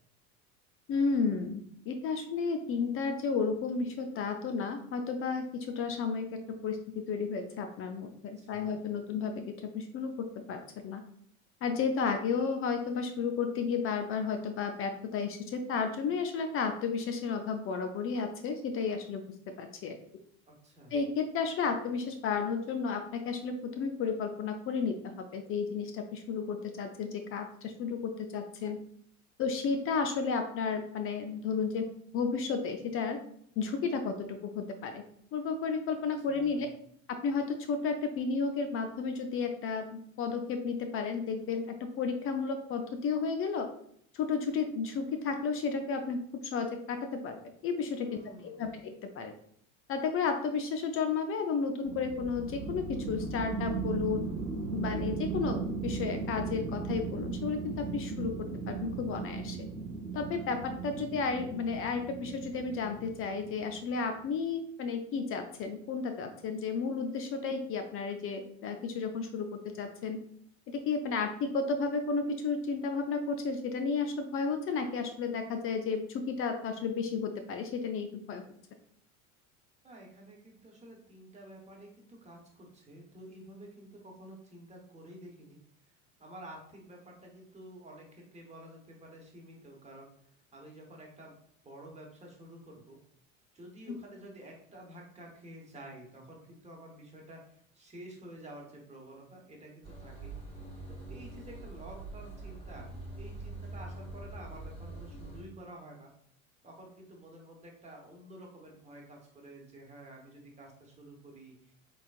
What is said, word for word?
হুম, এটা আসলে চিন্তার যে ওরকম বিষয় তা তো না। হয়তোবা কিছুটা সাময়িক একটা পরিস্থিতি তৈরি হয়েছে আপনার মধ্যে। তাই হয়তো নতুনভাবে কিছু আপনি শুরু করতে পারছেন না। আর যেহেতু আগেও হয়তোবা শুরু করতে গিয়ে বারবার হয়তোবা ব্যর্থতা এসেছে, তার জন্যই আসলে একটা আত্মবিশ্বাসের অভাব বরাবরই আছে। সেটাই আসলে বুঝতে পারছি আরকি। আচ্ছা। তো এক্ষেত্রে আসলে আত্মবিশ্বাস বাড়ানোর জন্য আপনাকে আসলে প্রথম এই পরিকল্পনা করে নিতে হবে যে এই জিনিসটা আপনি শুরু করতে চাচ্ছেন, যে কাজটা শুরু করতে চাচ্ছেন। তো সেটা আসলে আপনার মানে ধরুন যে ভবিষ্যতে সেটার ঝুঁকিটা কতটুকু হতে পারে। পূর্ব পরিকল্পনা আচ্ছা। করে নিলে আপনি হয়তো ছোট একটা বিনিয়োগের মাধ্যমে যদি একটা পদক্ষেপ নিতে পারেন, দেখবেন একটা পরীক্ষামূলক পদ্ধতিও হয়ে গেল। ছোট ঝুটি ঝুঁকি থাকলেও সেটাকে আপনি খুব সহজে কাটাতে পারবেন। এই বিষয়টা কিন্তু আপনি হুম। এভাবে দেখতে পারেন। তাতে করে আত্মবিশ্বাসও জন্মাবে এবং নতুন করে কোনো যেকোনো কিছু স্টার্টআপ বলুন, মানে যেকোনো বিষয়ে কাজের কথাই বলুন, সেগুলো কিন্তু আপনি শুরু করতে পারবেন খুব অনায়াসে। তবে ব্যাপারটা যদি আরে মানে আরেকটা বিষয় যদি আমি জানতে চাই যে আসলে আপনি মানে কি চাচ্ছেন? কোনটা চাচ্ছেন? যে মূল উদ্দেশ্যটাই কি আপনার এই যে আ কিছু যখন শুরু করতে চাচ্ছেন, এটা কি মানে আর্থিকগতভাবে কোনো কিছু চিন্তা ভাবনা করছেন সেটা নিয়ে আসলে ভয় হচ্ছে? নাকি আসলে দেখা যায় যে ঝুঁকিটা তো আসলে বেশি হতে পারে সেটা নিয়ে একটু ভয় হচ্ছে? না, এখানে কিন্তু আসলে তিন টা ব্যাপারে কিন্তু কাজ করছে। তো এইভাবে কিন্তু কখনো চিন্তা করেই দেখিনি। আমার আর্থিক ব্যাপারটা কিন্তু অনেক ক্ষেত্রেই বলা যেতে পারে সীমিত। কারণ আমি যখন একটা বড় ব্যবসা শুরু করব, যদি হুম, ওখানে যদি একটা ধাক্কা খেয়ে যাই, তখন কিন্তু আমার বিষয়টা শেষ হয়ে যাওয়ার যে প্রবণতা, এটা কিন্তু থাকেই। তো এই যে, যে একটা লং টার্ম চিন্তা, এই চিন্তাটা আসার পরে না আমার ব্যাপারগুলো শুরুই করা হয় না। তখন কিন্তু মনের মধ্যে একটা অন্য রকমের ভয় কাজ করে যে, হ্যাঁ, আমি যদি কাজটা শুরু করি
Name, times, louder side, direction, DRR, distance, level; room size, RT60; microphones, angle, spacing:
voice 1, 0.9-6.3 6.6-9.4 9.7-11.0 11.6-19.2 19.6-20.0 20.9-28.8 29.4-31.9 32.1-33.2 33.6-35.0 35.3-36.7 37.1-43.7 44.1-46.2 46.5-47.4 47.6-48.9 49.2-49.3 49.9-54.3 54.7-59.6 60.1-69.5 69.7-70.2 70.7-78.4 93.9-94.0, left 5 dB, 30° left, 6 dB, 0.5 m, -33 dB
voice 2, 8.4-8.8 20.5-21.0 36.3-36.7 48.0-48.7 79.8-85.6 86.2-90.1 90.5-91.4 91.6-93.0 93.5-100.3 100.9-106.1 106.6-111.7, right 1 dB, 15° right, 0 dB, 1.2 m, -50 dB
sound 1, 51.8-63.9, right 4 dB, 90° right, 0.9 m, -37 dB
sound 2, 99.8-105.4, right 2 dB, 15° left, 1.6 m, -44 dB
4.1 x 3.8 x 2.4 m, 0.65 s
hypercardioid pair, 80°, 42 cm